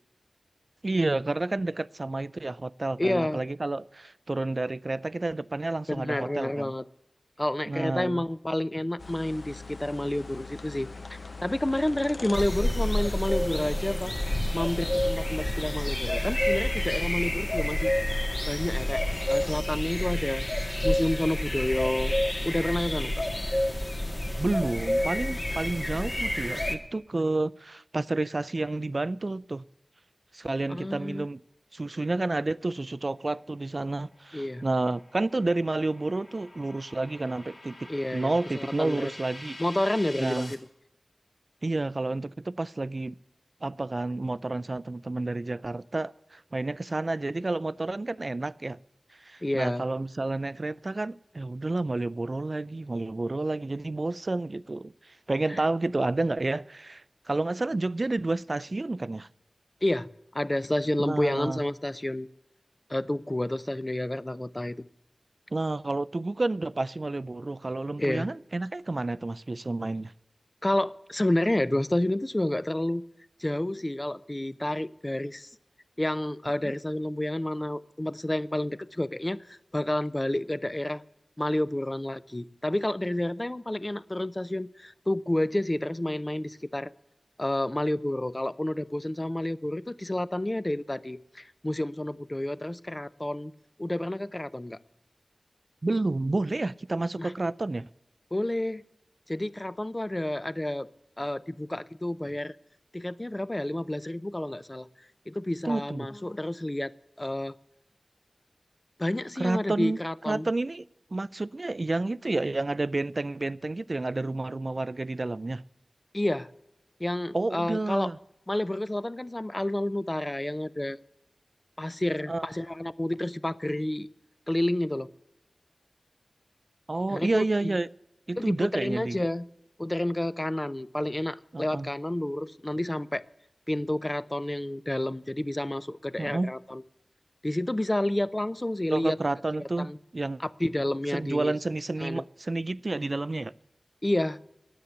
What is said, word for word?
Iya, karena kan dekat sama itu ya hotel kan. Iya, Apalagi kalau turun dari kereta kita depannya langsung ada benar hotel benar kan. banget. Kalau naik kereta Nah, emang paling enak main di sekitar Malioboro itu sih. Tapi kemarin terakhir di Malioboro cuma main ke Malioboro aja, Pak. Mampir ke tempat-tempat sekitar Malioboro. Kan sebenarnya di daerah Malioboro juga masih banyak ya, kayak eh, selatannya itu ada Museum Sono Budoyo. Udah pernah ke sana, Kak? belum. Paling paling jauh tuh ya itu ke pasteurisasi yang di Bantul tuh. Sekalian kita Ah, minum susunya kan ada tuh susu coklat tuh di sana. iya, Nah, kan tuh dari Malioboro tuh lurus lagi kan sampai titik iya, iya, nol, ke titik selatan nol lurus berarti. lagi. Motoran ya berarti Nah, pas itu. iya kalau untuk itu pas lagi apa kan motoran sama teman-teman dari Jakarta mainnya ke sana. Jadi kalau motoran kan enak ya. Nah, Iya, kalau misalnya naik kereta kan ya udahlah Malioboro lagi, Malioboro lagi jadi bosen gitu. Pengen tahu gitu ada nggak ya? Kalau nggak salah Jogja ada dua stasiun kan ya? iya, ada stasiun Lempuyangan Nah, sama stasiun eh, Tugu atau stasiun Jakarta Kota itu. nah kalau Tugu kan udah pasti Malioboro. Kalau Iya. Lempuyangan enaknya kemana tuh Mas biasa mainnya? Kalau sebenarnya ya dua stasiun itu juga nggak terlalu jauh sih kalau ditarik garis yang eh, dari stasiun Lempuyangan mana tempat wisata yang paling dekat juga kayaknya bakalan balik ke daerah Malioboroan lagi. Tapi kalau dari Jakarta emang paling enak turun stasiun Tugu aja sih terus main-main di sekitar eh, Malioboro. Kalaupun udah bosen sama Malioboro itu di selatannya ada itu tadi Museum Sono Budoyo terus Keraton. Udah pernah ke Keraton nggak? Belum, boleh ya kita masuk ke keraton ya? Boleh. Jadi keraton tuh ada ada eh, dibuka gitu bayar tiketnya berapa ya? lima belas ribu kalau nggak salah. Itu bisa Tunggu, tunggu. masuk terus lihat eh, banyak sih yang ada Keraton, di keraton. keraton ini maksudnya yang itu ya, yang ada benteng-benteng gitu, yang ada rumah-rumah warga di dalamnya. Iya, yang Oh, eh, kalau udah. Malioboro Selatan kan sampai alun-alun utara yang ada pasir Ah, pasir warna putih terus dipagari keliling gitu loh. oh, Nah iya itu iya di iya. itu Itu udah diputerin kayaknya di. aja, puterin ke kanan. Paling enak lewat Heeh, kanan lurus nanti sampai pintu keraton yang dalam. Jadi bisa masuk ke daerah heeh. keraton. Di situ bisa lihat langsung sih, Kalau ke lihat keraton itu kegiatan yang abdi dalamnya se- di jualan seni-seni sana. ma- seni gitu ya di dalamnya ya. Iya,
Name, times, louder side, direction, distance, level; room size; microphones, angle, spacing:
voice 1, 0.8-6.7 7.7-8.2 24.4-29.6 30.3-31.4 31.7-39.6 40.2-40.5 41.6-43.2 43.6-48.8 49.2-54.9 55.3-59.3 61.0-61.6 65.5-70.1 95.8-97.9 105.7-106.1 109.4-110.0 110.3-110.8 111.1-115.6 117.3-118.2 122.3-122.4 126.9-127.9 128.3-129.2 131.5-131.9 136.2-136.5 138.9-140.4 141.1-143.5, right 2 dB, 50° right, 0.4 m, -30 dB
voice 2, 3.0-3.4 5.9-6.8 7.4-14.1 14.5-17.9 18.4-20.4 20.8-22.1 22.4-23.2 25.5-25.6 30.7-31.3 34.3-34.6 37.9-39.1 39.6-40.6 49.4-49.8 55.5-55.6 59.8-62.3 62.9-64.8 68.0-68.3 70.6-73.0 73.4-75.5 76.0-81.0 81.4-86.9 87.4-93.5 93.8-94.8 97.2-97.3 98.3-98.8 99.3-100.9 101.2-102.6 102.9-104.9 105.3-106.9 107.2-107.6 109.0-110.5 116.1-116.5 117.0-118.1 118.5-121.0 121.8-124.1 124.5-125.1 127.1-127.8 128.4-129.5 129.8-133.2 133.7-136.8 137.4-139.2 139.6-140.0 140.4-141.6 142.0-142.2 144.0-144.4, left 1 dB, 25° left, 0.5 m, -30 dB
sound 1, 9.0-19.6, left 3 dB, 55° left, 0.8 m, -42 dB
sound 2, 12.3-26.8, left 1 dB, 40° left, 1.8 m, -29 dB
sound 3, 33.7-40.5, left 2 dB, 85° left, 2.7 m, -47 dB
10.5 x 8.2 x 9.6 m
wide cardioid pair, 60°, 0 cm